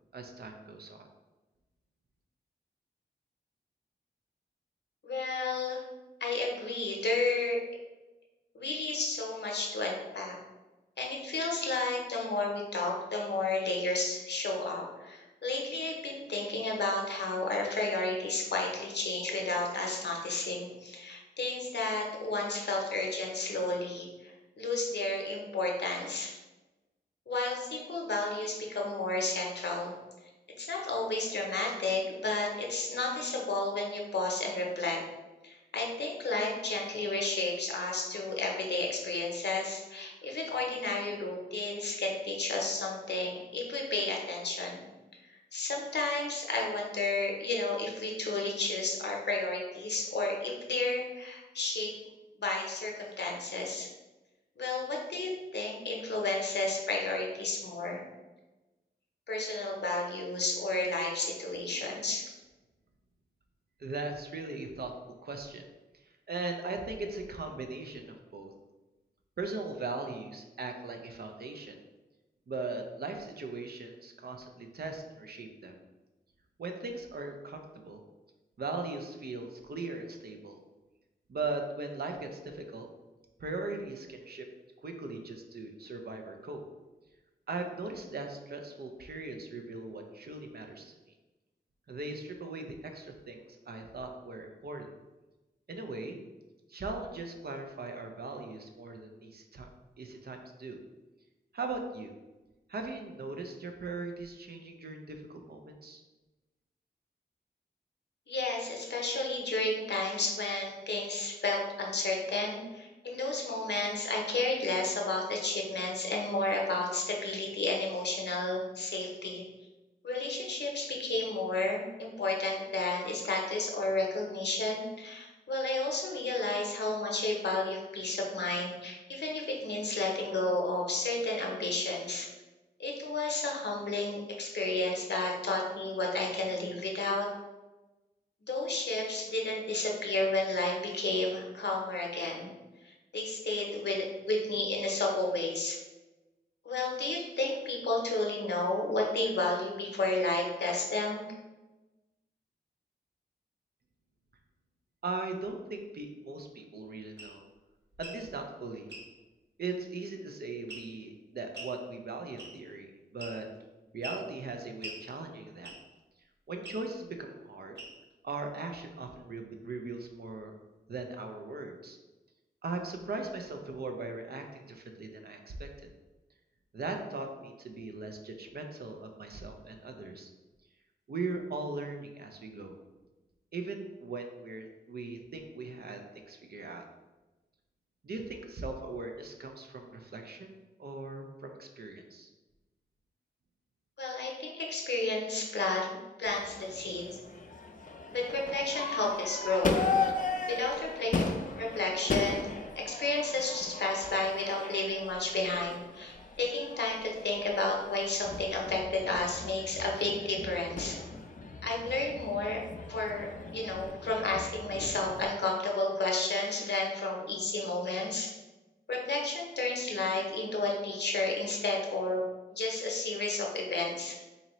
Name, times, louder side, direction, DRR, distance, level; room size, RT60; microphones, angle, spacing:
voice 1, 0.1-1.1 63.8-64.9 65.2-65.7 65.9-68.5 69.4-71.8 72.5-75.8 76.6-78.0 78.6-80.6 81.3-82.9 83.4-84.5 84.8-86.6 87.5-90.9 91.9-94.9 95.7-96.2 96.7-99.7 100.0-100.8 101.5-102.1 102.7-106.0 155.0-157.4 158.0-158.9 159.6-163.5 163.9-165.7 166.5-167.9 168.2-170.5 170.9-172.0 172.6-175.7 176.7-180.3 181.1-182.8 183.5-186.8 188.0-192.3, right 3 dB, 65° right, 5 dB, 0.5 m, -39 dB
voice 2, 5.0-5.8 6.2-7.6 8.5-10.4 11.0-26.4 27.3-29.9 30.6-35.0 35.4-44.8 45.3-51.9 52.4-53.9 54.6-58.0 59.3-62.2 108.3-119.4 120.0-132.3 132.8-137.3 138.5-142.5 142.8-145.8 146.6-151.3 194.0-195.9 196.2-197.2 198.1-199.8 200.5-201.2 201.5-211.0 211.6-212.6 212.9-218.3 218.9-222.2 222.5-224.2, left 2 dB, 85° left, 0 dB, 0.7 m, -32 dB
sound 1, 157.2-157.3 157.9-158.2 158.9-159.1 160.7-161.0 161.5-161.8 162.4-162.7 163.2-163.6 164.0-164.2 164.8-165.0 165.6-165.9 166.6-166.8 167.7-168.1, right 2 dB, 90° right, 0.8 m, -43 dB
Crowd / Fireworks, 196.3-215.3, left 4 dB, 50° left, 0.4 m, -37 dB
4.0 x 2.7 x 3.0 m, 1.1 s
wide cardioid pair, 70°, 17 cm